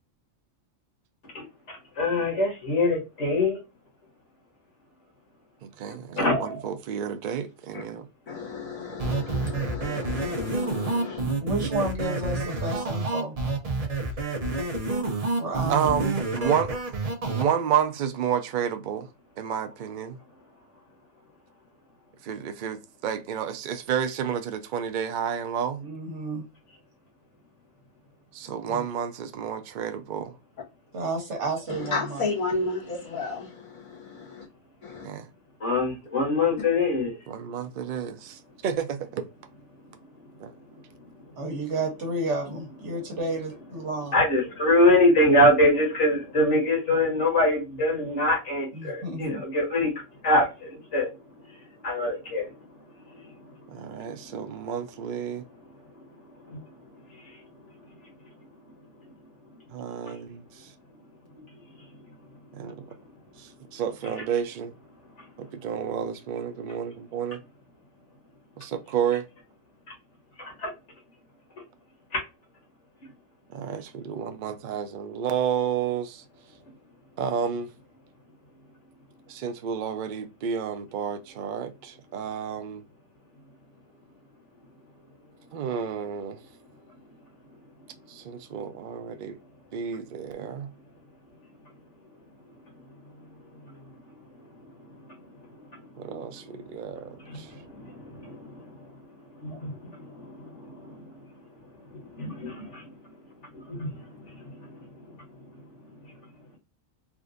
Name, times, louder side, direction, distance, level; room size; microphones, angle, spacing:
voice 1, 2.0-3.6 6.1-6.6 35.6-37.1 44.1-49.9 50.2-51.1 51.8-52.5 56.5-56.6 70.4-70.7 72.1-72.2 97.2-98.6 99.4-101.0 102.1-102.9 103.7-104.7, left 1 dB, 60° left, 1.8 m, -24 dB
voice 2, 5.6-8.0 15.7-17.0 17.3-19.1 19.4-20.2 22.2-25.9 28.3-30.3 35.0-35.3 37.3-39.2 40.4-40.5 53.7-55.4 59.7-60.7 62.5-62.8 63.4-64.7 65.4-67.4 68.6-69.3 73.5-76.2 77.2-77.7 79.3-82.8 85.5-86.4 88.1-89.4 89.7-90.7 96.0-97.5, right 8 dB, 90° right, 0.4 m, -30 dB
voice 3, 8.3-11.2 31.7-34.5 34.8-35.1, left 3 dB, 85° left, 1.8 m, -33 dB
sound 1, 9.0-17.4, right 3 dB, 40° right, 0.6 m, -28 dB
voice 4, 11.4-13.3 15.4-16.1 16.4-16.6 25.8-26.4 28.7-28.8 30.9-32.2 41.4-44.1 48.7-49.4, right 2 dB, 60° right, 1.3 m, -31 dB
3.7 x 2.5 x 2.4 m
omnidirectional pair, 1.4 m